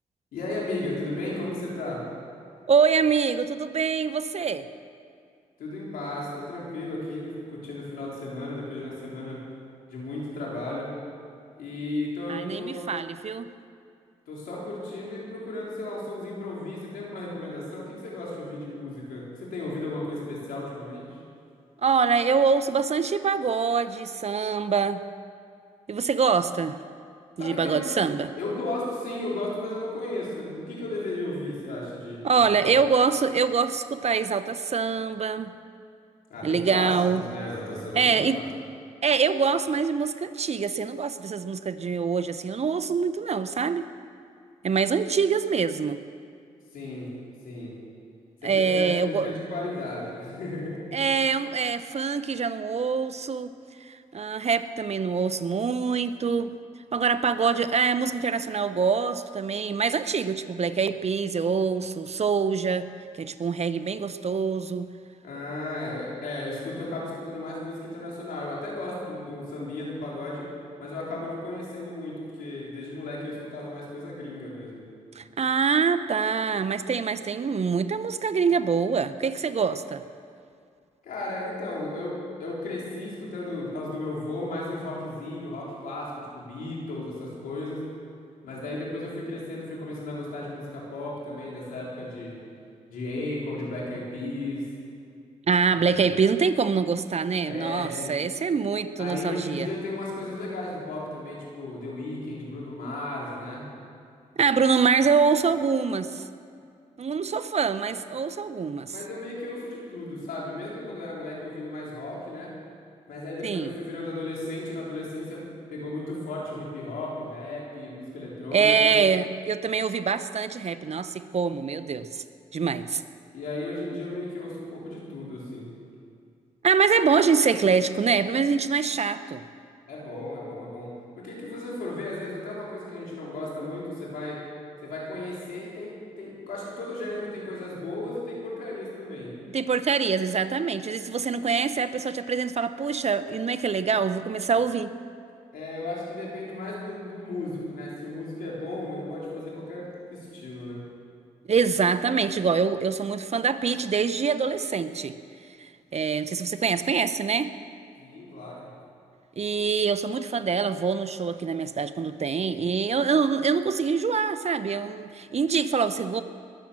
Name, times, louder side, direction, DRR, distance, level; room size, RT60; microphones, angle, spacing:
voice 1, 0.3-2.0 5.6-9.4 9.9-10.9 11.6-12.9 14.3-21.2 27.4-27.8 28.4-32.3 32.5-32.8 36.3-38.4 46.7-47.1 47.4-47.8 48.4-50.9 65.2-70.5 70.8-74.9 81.0-87.9 88.4-92.3 92.9-94.7 95.7-96.1 97.4-98.2 99.0-103.7 108.9-112.5 113.1-115.4 115.7-118.9 123.3-125.7 129.9-134.4 134.8-139.3 145.5-150.8 158.0-158.7, left 2 dB, 85° left, -4 dB, 4.1 m, -35 dB
voice 2, 2.7-4.7 12.3-13.4 21.8-25.0 25.9-26.8 27.4-28.4 32.2-35.5 36.4-37.2 37.9-38.4 39.0-43.9 44.6-46.0 48.4-49.3 50.9-53.5 53.8-56.5 56.9-62.9 63.2-64.9 75.2-80.0 95.5-99.7 104.4-106.3 107.0-109.0 113.4-113.7 118.5-122.2 122.5-123.0 126.6-129.4 139.5-144.9 151.5-155.2 155.6-157.5 159.4-166.2, right 5 dB, 50° right, 12 dB, 0.8 m, -25 dB
21.5 x 7.5 x 7.5 m, 2.3 s
supercardioid pair, 55°, 14 cm